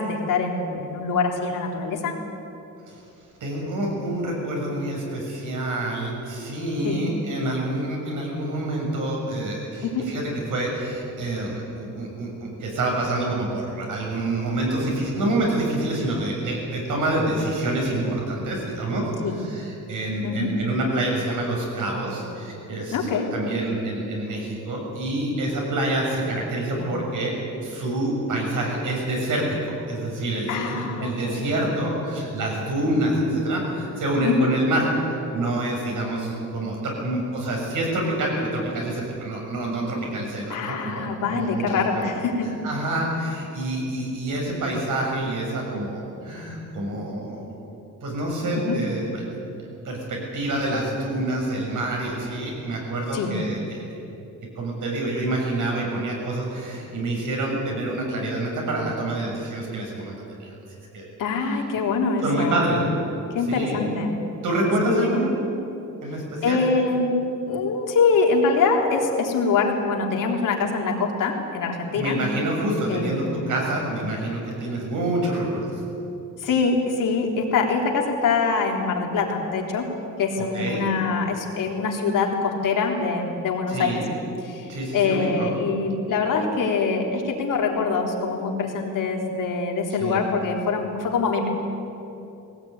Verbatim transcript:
de estar en un lugar así en la naturaleza? Tengo un recuerdo muy especial, sí, Sí. en algún en algún momento, eh, y Ujú. fíjate que fue, eh, un un un que estaba pasando como por algún momentos difíciles, no momentos difíciles, sino de de de toma de decisiones importantes, digamos, Sí. en en en Ujú. una playa que se llama Los Cabos, que es Okey. también en en México, y esa playa se caracteriza porque su paisaje es desértico, es decir, el el Ah, el okey. desierto, las dunas, etcétera, se unen con el Ujú. mar. No es, digamos, como tro mm, o sea, sí es tropical, pero tropical desértico, no no no tropical seco, ¿no? Ah, Como vale, qué raro. ajá, y y y ese paisaje y esa como como, pues, no sé, eh, Ujú. pe perspectiva de las dunas, el mar y así, me acuerdo que Sí. que que, como te digo, yo imaginaba y ponía cosas, y me hicieron tener una claridad neta para la toma de decisiones que en ese momento tenía. Así es que Ay, qué bueno pues, muy eso. padre. Qué Sí, interesante. ¿tú recuerdas Sí. alguno en especial? Eh, mm, sí, en realidad es es un lugar bueno, teníamos una casa en la costa, en Me Argentina, imagino, justo teniendo tu em casa, me imagino que tienes muchos recuerdos. Sí, sí, esta esta casa está en Mar del Plata, de hecho, que es Okey. una es, eh, una ciudad costera de de Buenos Aires. Sí. Sí, sí, sí, Eh, ubico. y la verdad es que es que tengo recuerdos como muy presentes de de ese lugar, Sí. porque fueron fue como mi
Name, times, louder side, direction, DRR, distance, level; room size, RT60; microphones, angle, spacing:
voice 1, 0.0-2.1 6.8-7.1 9.8-10.1 19.2-19.4 20.2-20.5 22.9-23.3 26.8-26.9 30.5-31.5 34.2-34.5 40.5-42.5 48.5-48.8 53.1-53.3 61.2-62.7 63.3-64.2 64.9-65.2 66.4-67.2 67.5-72.2 72.9-73.5 76.4-79.9 80.2-84.0 84.4-91.5, left 4 dB, 75° left, 0 dB, 3.6 m, -24 dB
voice 2, 3.4-27.3 27.6-41.1 41.3-42.1 42.4-47.4 48.0-53.8 54.6-60.5 60.9-61.1 62.2-62.9 63.5-63.8 64.4-65.3 66.0-66.6 71.9-75.7 80.4-80.8 83.7-84.1 84.7-85.5 90.0-90.2, right 1 dB, 70° right, -1 dB, 7.2 m, -27 dB
20.5 x 17.5 x 9.6 m, 2.8 s
wide cardioid pair, 165°, 32 cm